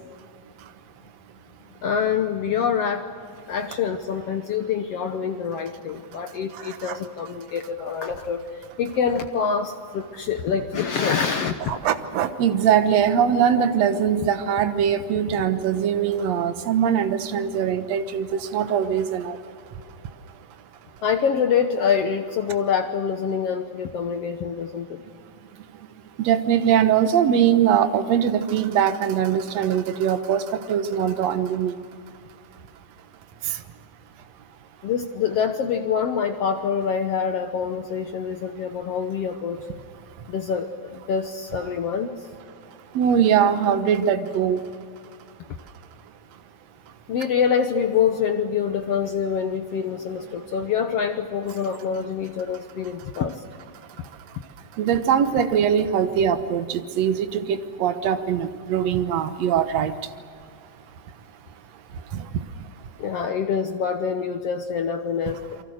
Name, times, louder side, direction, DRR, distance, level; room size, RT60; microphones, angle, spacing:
voice 1, 1.8-3.1 3.5-8.4 8.8-11.7 21.0-25.0 34.8-39.6 40.3-42.1 47.1-53.4 54.0-54.1 54.4-54.5 63.0-65.6, left 7 dB, 70° left, 6 dB, 1.5 m, -25 dB
voice 2, 6.5-7.0 11.7-19.4 19.7-19.8 25.7-25.9 26.2-31.9 33.4-33.6 42.9-44.7 54.7-60.1 61.9-62.7, right 8 dB, 60° right, 9 dB, 2.0 m, -22 dB
29.0 x 24.0 x 6.5 m, 2.3 s
omnidirectional pair, 4.0 m